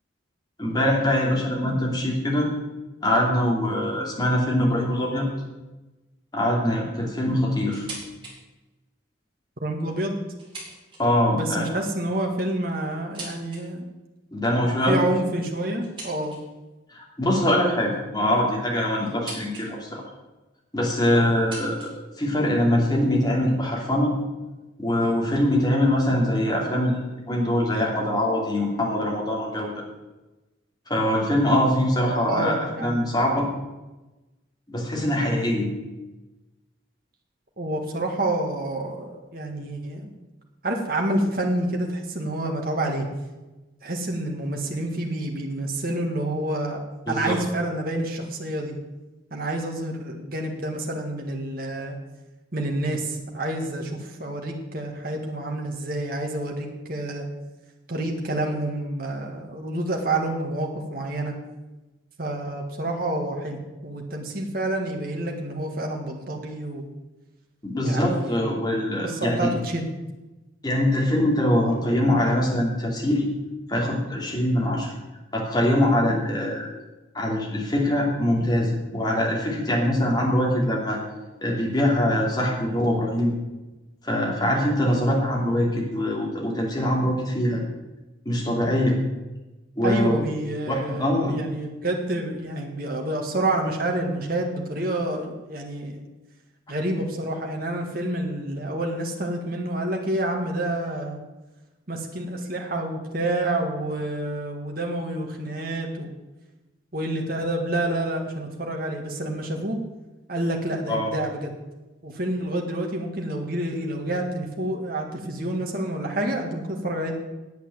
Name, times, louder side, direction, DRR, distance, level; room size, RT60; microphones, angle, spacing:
voice 1, 0.6-2.5 3.0-5.3 6.3-7.9 11.0-11.7 14.3-15.1 16.9-20.0 20.7-21.9 22.2-24.1 24.8-27.0 27.3-29.8 30.9-33.5 34.7-35.7 47.1-47.4 67.6-69.5 70.6-73.3 73.7-74.9 75.3-76.7 77.1-81.0 81.4-83.3 84.0-87.6 88.2-89.0 89.8-90.2 90.7-91.4 110.9-111.1, left 1 dB, 20° left, -2 dB, 2.8 m, -23 dB
sound 1, 7.7-8.4 8.7-8.8 9.6-11.3 12.3-13.6 15.8-16.6 17.9-19.7 19.9-20.5 21.3-22.7, right 2 dB, 25° right, 4.2 m, -42 dB
voice 2, 9.6-10.2 11.3-13.9 14.9-16.3 32.1-33.1 37.6-40.1 40.6-43.1 43.8-48.7 49.3-52.0 52.5-57.3 57.9-61.3 62.2-63.6 63.8-66.9 67.9-68.6 69.0-69.9 89.8-96.0 96.7-101.2 101.9-106.1 106.9-109.8 110.3-111.5 112.0-117.2, right 1 dB, 50° right, 1 dB, 1.8 m, -28 dB
9.3 x 8.5 x 7.9 m, 1.1 s
head